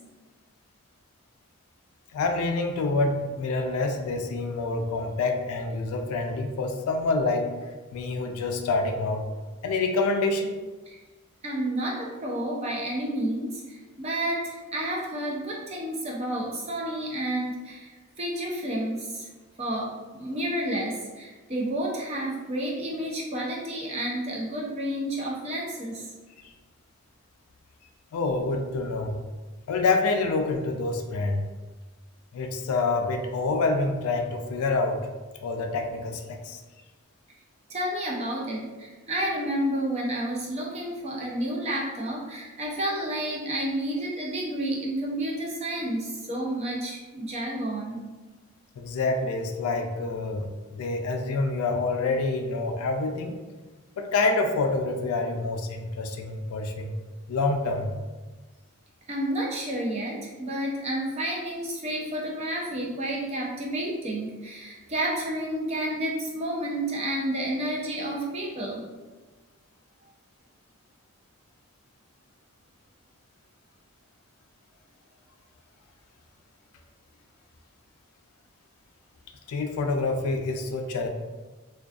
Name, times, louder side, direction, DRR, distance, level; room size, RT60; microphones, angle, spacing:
voice 1, 2.1-7.5 7.9-9.2 9.6-10.5 28.1-29.2 29.7-31.4 32.3-35.0 35.4-36.6 48.8-53.4 54.0-56.9 57.3-57.9 79.5-81.1, left 3 dB, 80° left, 4 dB, 0.3 m, -27 dB
voice 2, 11.4-19.3 19.6-26.1 37.7-48.0 59.1-68.8, right 1 dB, 30° right, -2 dB, 0.4 m, -30 dB
2.5 x 2.2 x 2.3 m, 1.3 s
head